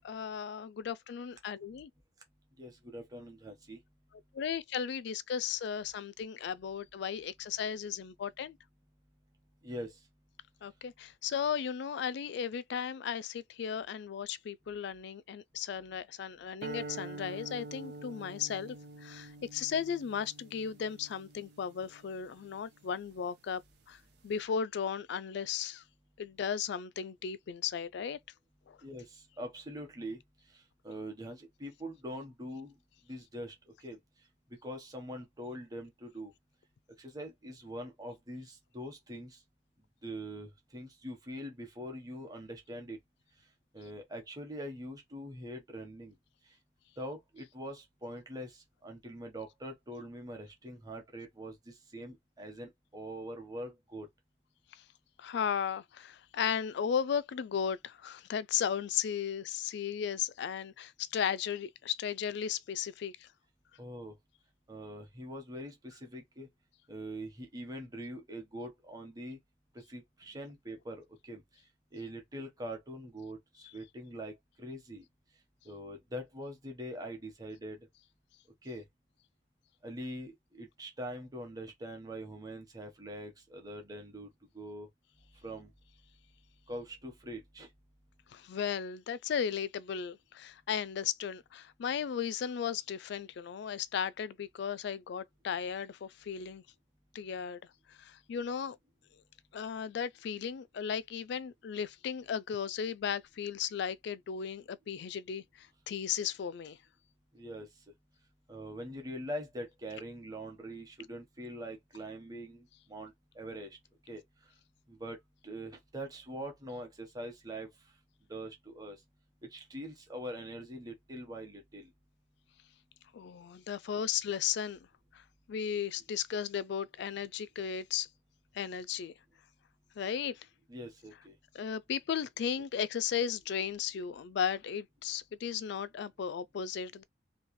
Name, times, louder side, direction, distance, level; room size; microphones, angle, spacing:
voice 1, 0.0-1.9 4.3-8.6 10.6-18.8 19.0-23.6 23.9-24.0 24.2-25.8 26.2-28.2 28.7-28.8 55.2-63.3 73.6-73.7 88.3-96.6 97.1-97.6 98.0-98.8 99.5-106.8 123.1-124.8 125.1-125.2 125.5-128.1 128.5-129.1 130.0-130.5 131.5-137.0, left 7 dB, 65° left, 0.3 m, -35 dB
voice 2, 2.6-3.8 9.6-9.9 28.8-30.2 30.8-32.7 33.1-33.5 33.8-34.0 34.6-36.3 37.0-39.4 40.0-43.0 43.7-46.2 47.0-48.5 48.8-54.1 63.8-64.1 64.7-66.5 66.9-69.4 69.9-71.4 71.9-75.0 75.7-77.8 78.6-78.8 79.8-84.3 84.5-84.9 85.4-85.7 86.7-87.7 107.3-107.7 108.5-113.7 114.1-114.2 114.9-115.2 115.4-117.7 118.3-119.0 119.4-121.9 130.7-131.3, equal, 20° right, 1.1 m, -43 dB
sound 1, 16.6-22.9, right 2 dB, 60° right, 0.9 m, -47 dB
3.1 x 2.7 x 3.1 m
head